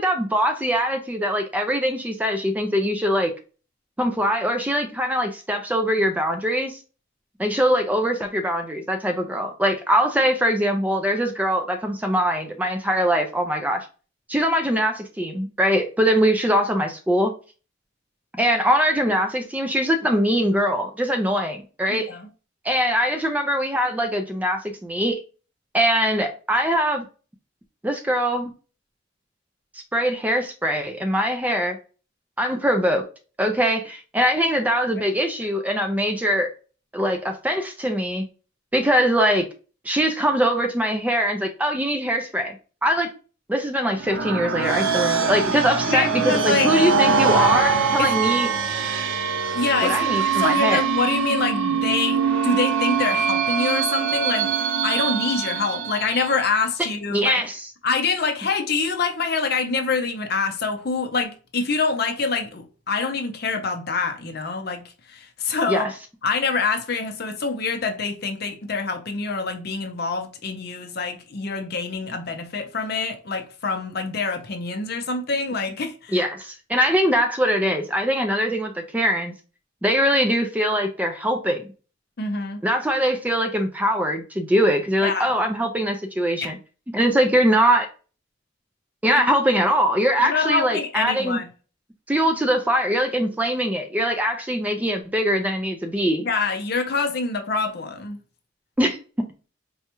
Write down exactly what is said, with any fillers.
that bossy attitude that like everything she says, she thinks that you should like comply, or she like kind of like steps over your boundaries. Like she'll like overstep your boundaries, that type of girl. Like I'll say, for example, there's this girl that comes to mind my entire life. Oh my gosh. She's on my gymnastics team, right? But then we she's also my school. And on our gymnastics team, she was like the mean girl, just annoying, right? Yeah. And I just remember we had like a gymnastics meet, and I have this girl sprayed hairspray in my hair unprovoked, okay? And I think that that was a big issue and a major like offense to me, because like she just comes over to my hair and it's like, oh, you need hairspray. I like this has been like fifteen years later. I still like just upset because it's like, who do you think you are telling me yeah, what I need for my hair? What do you mean, like they do they think they're helping you or something? Like I don't need your help. Like I never asked you. Yes. Like, I didn't like, hey, do you like my hair? Like I never even asked. So who like if you don't like it, like I don't even care about that, you know? Like so yes. I never asked for your hair. So it's so weird that they think they, they're helping you or like being involved in you is like you're gaining a benefit from it, like from like their opinions or something. Like yes. And I think that's what it is. I think another thing with the Karens, they really do feel like they're helping. Mm-hmm. That's why they feel like empowered to do it, because they're like, yeah. oh, I'm helping the situation. And it's like you're not you're not helping at all. You're, you're actually like adding anyone. fuel to the fire. You're like inflaming it. You're like actually making it bigger than it needs to be. Yeah, you're causing the problem.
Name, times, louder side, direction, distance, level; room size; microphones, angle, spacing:
voice 1, 0.0-3.3 4.0-6.8 7.4-13.9 14.3-17.3 18.4-22.1 22.6-25.2 25.7-27.1 27.8-28.5 29.9-31.8 32.4-33.0 33.4-36.5 36.9-38.2 38.7-39.5 39.8-42.6 42.8-43.1 43.5-48.5 49.8-50.8 57.1-57.6 65.7-65.9 76.1-79.3 79.8-81.6 82.6-86.6 86.9-87.9 89.0-91.4 92.1-96.3 98.8-99.0, equal, 10° right, 0.4 m, -22 dB
voice 2, 21.9-22.3 45.9-46.7 48.0-48.1 49.5-54.5 54.8-57.4 57.8-64.8 65.1-65.9 66.2-76.2 82.2-82.6 85.0-85.3 90.2-91.5 96.2-98.2, left 4 dB, 55° left, 0.6 m, -25 dB
sound 1, 44.0-56.5, right 5 dB, 85° right, 0.5 m, -23 dB
4.2 x 2.3 x 2.9 m
head